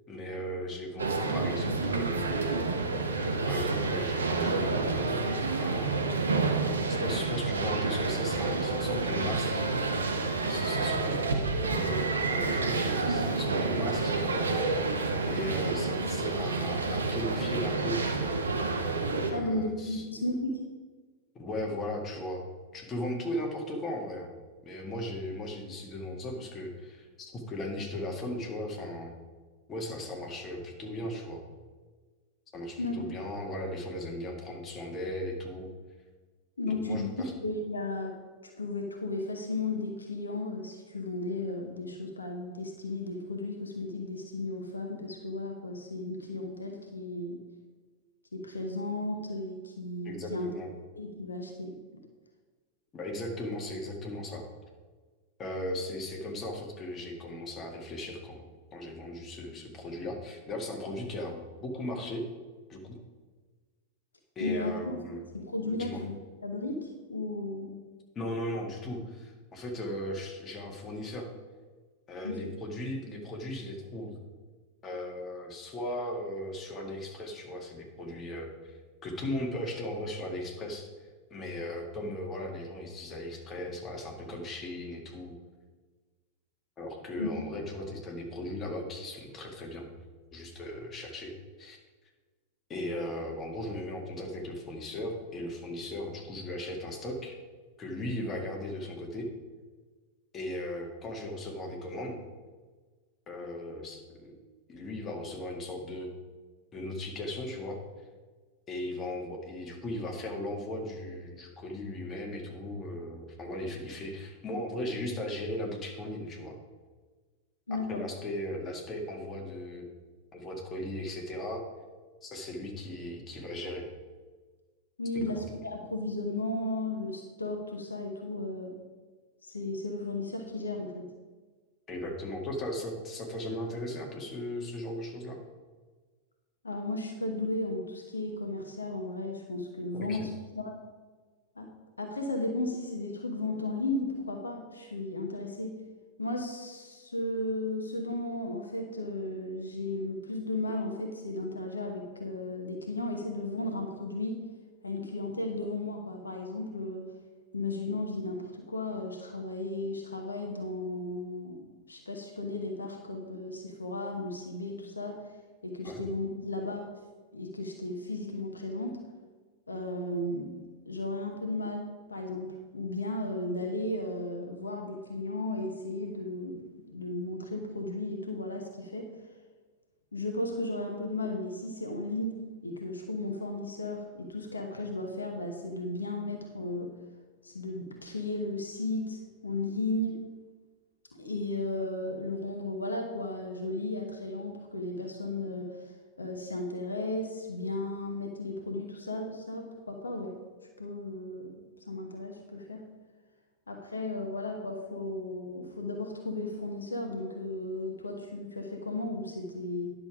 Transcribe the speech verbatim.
Mais euh, j'ai vendu par exemple. Je sais pas si tu parles de ce que c'est, c'est une sorte de masque. C'est une sorte de masque. Et euh, ça sert à tonifier la peau. Ouais, voilà, tu vois. Tu peux vendre tout et n'importe quoi en vrai. Mais moi, j'ai moi j'ai décidé de vendre ça parce que je trouve que la niche de la femme, tu vois, enfin, ouais, ça, ça marche plutôt bien, tu vois. Ça marche plutôt bien. Voilà, les femmes, elles aiment bien prendre soin d'elles et tout. Donc Donc, moi, tu je dis pers- que y a- tu pouvais trouver facilement des clients euh, si tu vendais euh, des choses pas destinées, des produits cosmétiques destinés aux femmes, parce que voilà, quoi, c'est une clientèle qui est, qui est présente et qui, qui est intéressée exactement. et qui va acheter. Bah, exactement, c'est exactement ça. Euh, c'est, c'est comme ça en fait que j'ai commencé à réfléchir quand, quand j'ai vendu ce, ce produit-là. D'ailleurs, c'est un produit qui a beaucoup marché, du coup. Et Et euh, euh, ces produits-là, dis-moi. tu les fabriques ou... Non, non, non, du tout. En fait, euh, j'ai un fournisseur. Euh, les Ok. produits, les produits, je les trouve euh, soit euh, sur AliExpress, tu vois, c'est des produits euh, que tout le monde peut acheter en vrai sur AliExpress. Mais euh, comme euh, voilà, les gens ils se disent AliExpress, voilà, c'est un peu comme Shein et tout. Alors que en vrai, tu vois, tu as des produits là-bas qui sont très très bien. Juste euh, chercher. Et euh, bah, en gros, je me mets en contact avec le fournisseur. Et le fournisseur, du coup, je lui achète un stock que lui, il va garder de son côté. Et euh, quand je vais recevoir des commandes, euh, c'est- lui, il va recevoir une sorte de, de notification, tu vois. Et, il va envo- et du coup, il va faire l'envoi du, du colis lui-même et tout. euh, Enfin, voilà, il fait, il fait- Moi, en vrai, j'ai juste à gérer la boutique en ligne, tu vois. Après, D'accord. l'aspect, euh, l'aspect envoi de, envoi de colis, et cetera, ça, c'est lui qui, qui va gérer. Parce Oui, que, l'aspect approvisionnement, le stock, tout ça et tout, euh, c'est c'est le fournisseur qui gère en fait. exactement. Toi, ça, ça, ça t'a jamais intéressé un peu ce, ce genre de choses-là? Alors moi, je suis pas douée en tout ce qui est commercial en vrai. Je pense que vendre Ok. sur ça. Ah, après, ça dépend si c'est des trucs vente en ligne, pourquoi pas. Je suis intéressée. Moi, ce, ce dont en fait euh, j'ai le plus de mal en fait, c'est d'interagir avec euh, des clients et c'est de vendre un produit à une clientèle devant moi, quoi. Par exemple, euh, imaginons, je dis n'importe quoi, euh, je travaille, je travaille dans, je sais pas si tu connais les marques comme euh, Sephora, Nocibé, tout ça, et que je t'ai Ouais. vendu là-bas et que j'étais physiquement présente, euh, j'aurais un peu de mal, par exemple. Ou bien euh, d'aller euh, voir des clients et essayer de, de montrer le produit et tout, voilà ce qu'il fait. Je pense que j'aurais un peu de mal, mais si c'est en ligne et que je trouve mon fournisseur et tout ce qu'après je dois faire, bah, c'est de bien mettre, euh, c'est de créer le site en ligne et euh, le rendre, voilà quoi, joli, attrayant pour que les personnes euh, euh, s'y intéressent, bien mettre les produits, tout ça, ça, pourquoi pas, ouais. Je peux, euh, ça m'intéresse, je peux le faire. Après, euh, voilà quoi, faut, faut d'abord trouver le fournisseur. Donc, euh, toi, tu, tu as fait comment ou c'était...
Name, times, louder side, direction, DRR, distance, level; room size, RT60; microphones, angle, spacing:
voice 1, 0.1-2.6 3.5-6.0 6.9-9.7 10.4-14.8 15.3-18.3 19.3-20.0 21.3-22.5 22.7-24.3 24.6-29.1 29.7-31.4 32.5-35.7 36.7-37.3 50.1-50.7 52.9-54.4 55.4-58.4 58.7-62.2 62.7-63.0 64.4-65.2 65.6-66.0 68.2-71.3 72.1-74.2 74.8-78.8 79.0-80.9 81.3-85.3 86.8-89.9 90.3-91.8 92.7-97.4 97.8-99.3 100.3-102.2 103.3-104.3 104.7-106.1 106.7-107.8 108.7-116.6 117.7-119.9 120.3-121.6 122.2-123.9 125.1-125.3 131.9-135.4 139.9-140.2 165.8-166.0, left 1 dB, 25° left, 0 dB, 2.0 m, -37 dB
sound 1, 1.0-19.3, right 3 dB, 75° right, 0.9 m, -29 dB
voice 2, 19.3-20.6 32.8-33.0 36.6-37.1 37.4-38.1 38.4-47.4 48.3-50.5 51.0-51.7 64.4-65.0 65.3-66.1 66.4-67.8 72.2-72.5 87.2-87.4 117.7-118.1 125.0-128.7 129.4-131.1 136.6-140.7 141.6-141.7 142.0-145.8 146.2-154.4 154.8-157.1 157.5-165.3 165.6-166.9 167.3-169.0 169.7-176.6 176.9-179.2 180.1-182.4 182.6-186.9 187.4-190.2 191.1-200.3 200.8-202.8 203.7-209.9, left 2 dB, 75° left, 3 dB, 1.0 m, -35 dB
10.5 x 6.7 x 4.9 m, 1.4 s
figure-of-eight pair, 90°, 0 cm